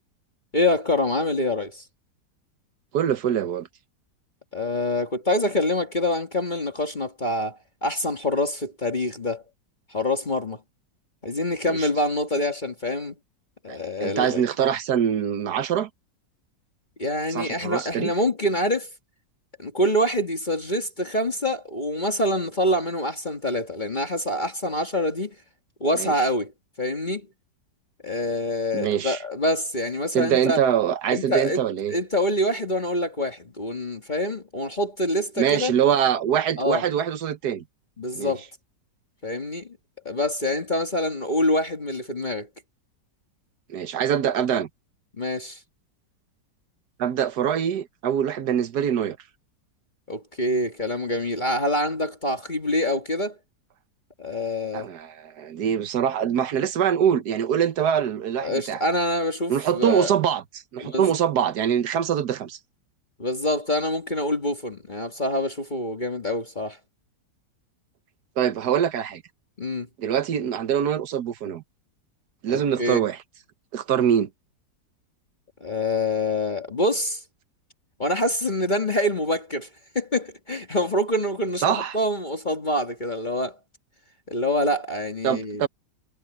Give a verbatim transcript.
ايه يا كرم، عامل ايه يا ريس؟ كل فل يا وجدي. آه كنت عايز اكلمك كده وهنكمل نقاشنا بتاع احسن حراس في التاريخ ده. حراس مرمى. عايزين نكمل قشطة. بقى النقطة دي عشان فاهم. آه انت عايز ال- نختار احسن عشرة؟ احسن يعني عشر حراس احنا في احنا التاريخ. ممكن عارف. كل واحد يسجست خمسة ومثلا نطلع منهم احسن ثلاثة، لانها حاسة احسن عشرة دي واسعة ماشي. قوي، فاهمني؟ آه ماشي. ب- بس يعني مثلا تبدأ انت. انت عايز انت تبدأ انت انت, ولا ايه؟ انت قول لي واحد وانا اقول لك واحد ونفهم ونحط الليستة ماشي، كده. اللي هو واحد واحد اه، واحد قصاد التاني. ماشي. بالظبط. فاهمني؟ بس يعني انت مثلا قول واحد من اللي في دماغك. ماشي، عايز ابدأ ابدأ انا. ماشي. ابدأ في رأيي، اول واحد بالنسبة لي نوير. اوكي، كلام جميل. هل عندك تعقيب ليه او كده؟ آه. انا دي بصراحة، ما احنا لسه بقى نقول، يعني قول انت بقى ال- الواحد قشط. بتاعك. انا بشوف ونحطهم قصاد آه، بعض، نحطهم بز... قصاد بعض، يعني خمسة ضد خمسة. بالظبط، انا ممكن اقول بوفون، يعني بصراحة بشوفه جامد قوي بصراحة. طيب هقول لك على حاجة. امم. دلوقتي عندنا نوير قصاد بوفون أهو. لازم نختار اوكي. واحد. اختار مين؟ آه بص، وانا حاسس ان ده النهائي المبكر. المفروض كنا ما كناش صح. نحطهم قصاد بعض كده، اللي هو اللي هو لا طب يعني.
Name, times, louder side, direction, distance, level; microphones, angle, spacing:
voice 1, 0.5-1.8 4.5-9.4 9.9-10.6 11.2-13.2 13.6-14.4 17.0-18.9 19.6-25.4 25.8-26.5 26.8-27.3 28.0-30.6 31.1-31.6 31.9-35.7 36.6-36.8 38.0-38.4 39.2-39.8 40.1-42.5 45.2-45.6 50.1-53.4 54.2-54.9 58.4-60.1 60.8-61.1 63.2-66.8 69.6-69.9 72.5-73.0 75.6-77.2 78.0-79.7 80.0-83.6 84.3-85.7, left 1 dB, 25° left, 1.9 m, -26 dB
voice 2, 2.9-3.7 11.7-11.8 13.7-15.9 17.3-18.1 25.9-26.1 28.7-29.2 30.1-31.9 35.4-37.6 38.1-38.3 43.7-44.7 47.0-49.2 54.7-58.8 59.5-62.6 68.4-69.2 70.0-71.6 72.4-73.2 73.7-74.3 81.6-82.0 85.2-85.7, right 9 dB, 65° right, 1.6 m, -24 dB
omnidirectional pair, 1.9 m